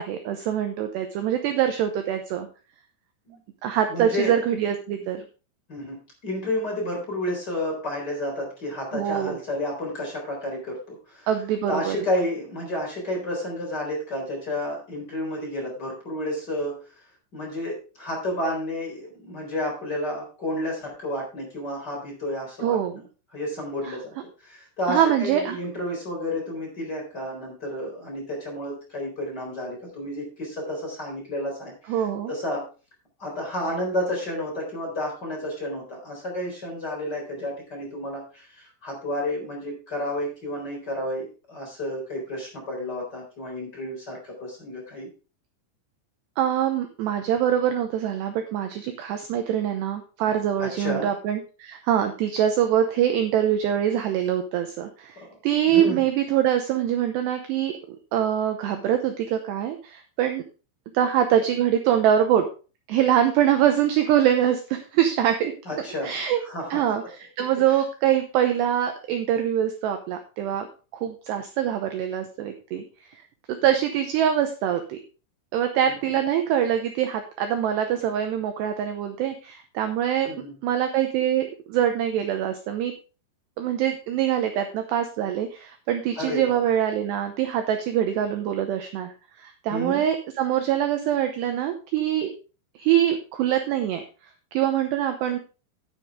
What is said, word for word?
आहे असं म्हणतो त्याचं म्हणजे ते दर्शवतो त्याचं. हाताची म्हणजे जर घडी असली तर. हं, हं. इंटरव्ह्यूमध्ये भरपूर वेळेस अ, पाहिले जातात, की हाताच्या हो. हालचाली आपण कशाप्रकारे करतो. अगदी तर असे बरोबर. काही म्हणजे असे काही प्रसंग झालेत का ज्याच्या इंटरव्ह्यूमध्ये गेलात भरपूर वेळेस अ, म्हणजे हात बांधणे म्हणजे आपल्याला कोंडल्यासारखं वाटणं किंवा हा भितोय असं हो. वाटणं, हे संबोधलं हां, जातं. तर हां, अशा म्हणजे काही इंटरव्ह्यूज वगैरे तुम्ही दिल्या का नंतर आणि त्याच्यामुळं काही परिणाम झाले का? तुम्ही जे किस्सा तसा सांगितलेलाच आहे. हो. तसा आता हा आनंदाचा क्षण होता किंवा दाखवण्याचा क्षण होता. असा काही क्षण झालेला आहे का ज्या ठिकाणी तुम्हाला हातवारे म्हणजे करावे किंवा नाही करावे असं काही प्रश्न पडला होता किंवा इंटरव्ह्यू सारखा प्रसंग काही? अ, माझ्याबरोबर नव्हता झाला, बट माझी जी खास मैत्रीण आहे ना, फार जवळची अच्छा. म्हणतो आपण हां, तिच्यासोबत हे इंटरव्ह्यूच्या वेळी झालेलं होतं असं. अ, ती हं. मे बी थोडं असं म्हणजे म्हणतो ना, की अ, घाबरत होती का काय, पण आता हाताची घडी तोंडावर बोट हे लहानपणापासून शिकवलेलं असतं शाळेत. अच्छा. हां, हां. हां, तर मग जो काही पहिला इंटरव्ह्यू असतो आपला, तेव्हा खूप जास्त घाबरलेला असतो व्यक्ती. तर तशी तिची अवस्था होती. मग त्यात हं, हं. तिला नाही कळलं, की ती हात आता मला तर सवय मी मोकळ्या हाताने बोलते. त्यामुळे हं, म हं. मला काही ते जड नाही गेलं जास्त. मी म्हणजे निघाले त्यातनं पास झाले. पण तिची अरे जेव्हा वाह! वेळ आली ना, ती हाताची घडी घालून बोलत असणार. हं, हं. त्यामुळे समोरच्याला कसं वाटलं ना, की ही खुलत नाहीये किंवा म्हणतो ना आपण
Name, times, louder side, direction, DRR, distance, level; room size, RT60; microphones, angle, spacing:
voice 1, 0.0-2.5 3.6-5.2 8.9-9.4 11.3-12.0 22.6-23.0 23.8-24.0 24.9-25.6 31.9-32.3 46.4-60.4 60.9-62.5 62.9-65.5 66.0-66.4 66.7-70.7 70.9-72.8 73.6-75.0 75.5-80.3 80.6-82.9 83.6-92.3 92.8-94.0 94.5-95.4, right 10 dB, 80° right, 6 dB, 2.5 m, -24 dB
voice 2, 3.9-4.4 5.7-6.0 6.2-11.3 11.7-16.8 17.3-22.8 23.3-24.1 24.4-31.9 32.3-32.7 33.2-45.1 50.6-51.1 55.2-55.3 55.7-56.1 65.7-66.1 66.4-66.8 75.9-76.2 80.3-80.6 86.2-86.6 89.7-90.0, left 1 dB, 20° left, -2 dB, 3.9 m, -31 dB
10.0 x 9.9 x 3.6 m, 0.34 s
omnidirectional pair, 5.9 m